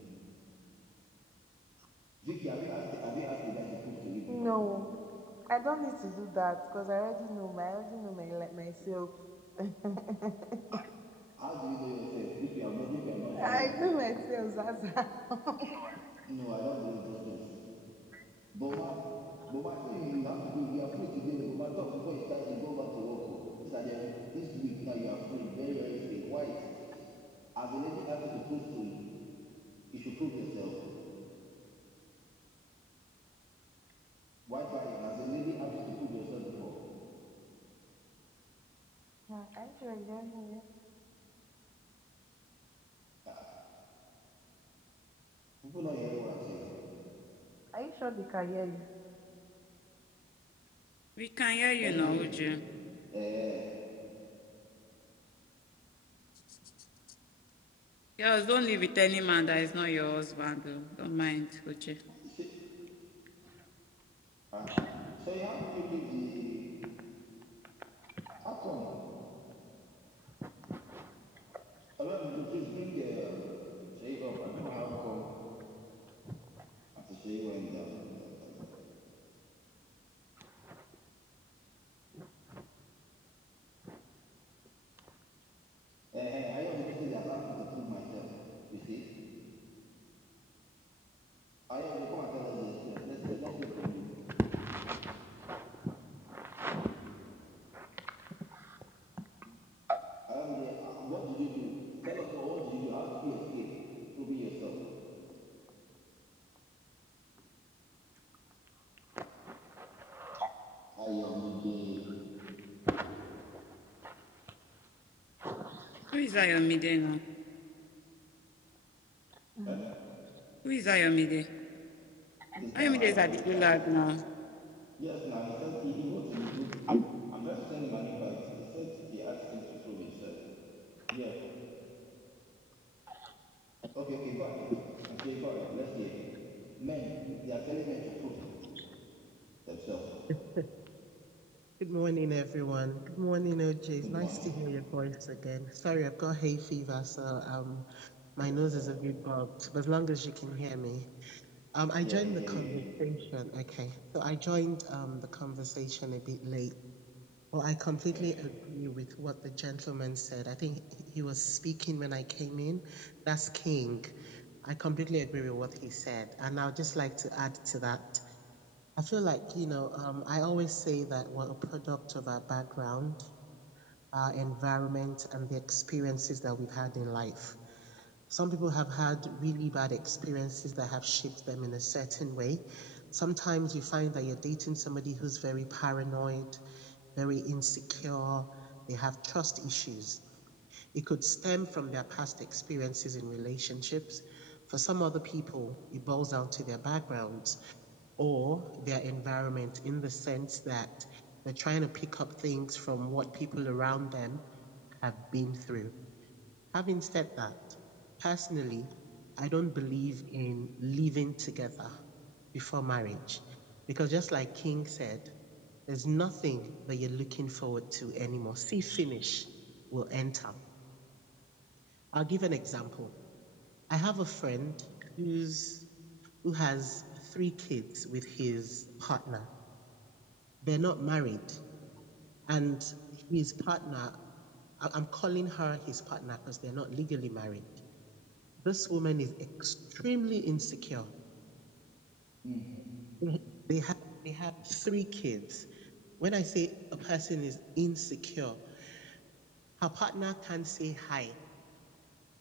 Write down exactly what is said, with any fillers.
Vicky, have you asked, have you asked the guy to cook for you before? No, I don't need to do that because I already know my, I already know my, like myself. How do you know yourself? Vicky, I'm not looking at myself. I know myself, that's how. No, I don't believe those things. Boma, Boma, you have to do, you are free today. Boma, talk before you start to go back to work. This week now you are free, very, very free. Why? As a lady asks you to cook food, you should cook yourself. Why try? As a lady asks you to cook yourself before? Yeah, actually, I don't know. People don't hear what I'm saying. Are you sure they can hear you? We can hear you now, Uju. Girls, don't live with any man that is not your husband. Though. Don't mind, Uju. Uh, so you have to give the... How come? I want you to please bring the... Say up. I don't know how come. I have to show you when the... Uh, I want to that I have to prove myself. You see? I want to come and tell us this. Let's let's let's look at you. What did you do? Tell us what did you do? How did you escape? Prove yourself. I am the. Who is Ayomide now? Mm. Who is Ayomide? Ayomide is at the gulag now. Yes, now he said he wants to do. I'm, I'm just sending my invite. He said he asked him to prove himself. Yeah. Okay, okay, go ahead. Okay, go ahead. Let's hear it. Men, they are telling men to prove themselves. Good morning, everyone. Good morning, O J. It's nice to hear your voice again. Sorry, I've got hay fever, so um, my nose is a bit bugged, but as long as you can hear me. Um, I joined the conversation, okay. So I joined um, the conversation a bit late. Well, I completely agree with what the gentleman said. I think he was speaking when I came in. That's King. I completely agree with what he said. And I'd just like to add to that. I feel like, you know, um, I always say that we're a product of our background, our environment, and the experiences that we've had in life. Some people have had really bad experiences that have shaped them in a certain way. Sometimes you find that you're dating somebody who's very paranoid, very insecure, they have trust issues. It could stem from their past experiences in relationships. For some other people, it boils down to their backgrounds or their environment, in the sense that they're trying to pick up things from what people around them have been through. Having said that, personally, I don't believe in living together before marriage, because just like King said, there's nothing that you're looking forward to anymore. See finish will enter. I'll give an example. I have a friend who's who has three kids with his partner. They're not married. And his partner, I'm calling her his partner because they're not legally married. This woman is extremely insecure. Mm. They have, they have three kids. When I say a person is insecure, her partner can't say hi.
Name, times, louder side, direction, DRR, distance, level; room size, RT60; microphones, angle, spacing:
voice 1, 2.2-4.5 11.4-13.7 16.2-17.6 18.5-19.0 19.5-27.0 27.5-28.9 29.9-30.8 34.5-36.8 43.3-43.4 45.6-46.7 51.8-52.3 53.1-53.6 62.2-62.5 64.5-64.7 65.3-66.7 68.4-68.9 72.0-73.5 73.9-75.3 76.9-78.7 86.1-88.3 88.7-89.0 91.7-94.0 100.3-101.8 102.0-103.7 104.1-104.8 111.0-112.1 119.7-119.8 122.5-123.6 125.0-126.7 127.3-130.3 131.1-131.3 133.9-134.7 135.2-136.1 136.8-138.4 139.7-140.1 144.0-144.5 148.4-148.9 152.0-152.7 158.1-158.3 242.4-242.7, equal, 30° right, -4 dB, 2.8 m, -39 dB
voice 2, 4.3-4.9 5.5-9.1 9.6-10.9 13.3-16.1 18.1-18.2 39.3-40.6 47.7-48.9 64.6-64.9 68.3-68.4 70.4-71.1 76.3-76.6 80.4-80.8 82.1-82.6 83.8-84.0 93.2-93.7 94.4-96.0 96.3-96.9 97.7-97.9 98.5-98.8 99.2-99.6 99.9-100.0 109.1-110.5 112.4-112.5 112.9-113.6 114.0-114.1 115.4-116.5 119.6-120.0 122.5-122.6 126.3-126.6 126.9-127.1 133.2-133.3 135.0-135.3 138.8-138.9 218.9-219.0, right 1 dB, 15° right, 8 dB, 0.8 m, -37 dB
voice 3, 51.2-52.6 58.2-62.0 116.1-117.2 120.6-121.5 122.7-124.2, left 4 dB, 55° left, 15 dB, 0.5 m, -29 dB
voice 4, 140.3-140.7 141.8-148.1 148.4-151.4 151.7-156.8 157.5-160.8 161.1-168.0 169.0-173.3 174.1-188.5 188.9-190.2 190.7-197.7 198.2-200.9 201.1-204.4 205.0-205.9 206.7-207.5 208.2-208.9 209.4-212.0 212.5-213.4 213.9-215.2 215.9-219.5 219.9-220.5 222.1-223.1 223.9-224.7 225.2-225.8 226.4-229.5 230.6-231.6 232.5-233.0 233.3-234.2 234.8-237.6 238.6-239.3 239.6-241.1 243.2-243.4 243.7-243.9 244.2-245.6 246.2-249.2 249.8-251.3, right 4 dB, 80° right, 16 dB, 0.5 m, -35 dB
28.0 x 23.0 x 5.8 m, 2.9 s
head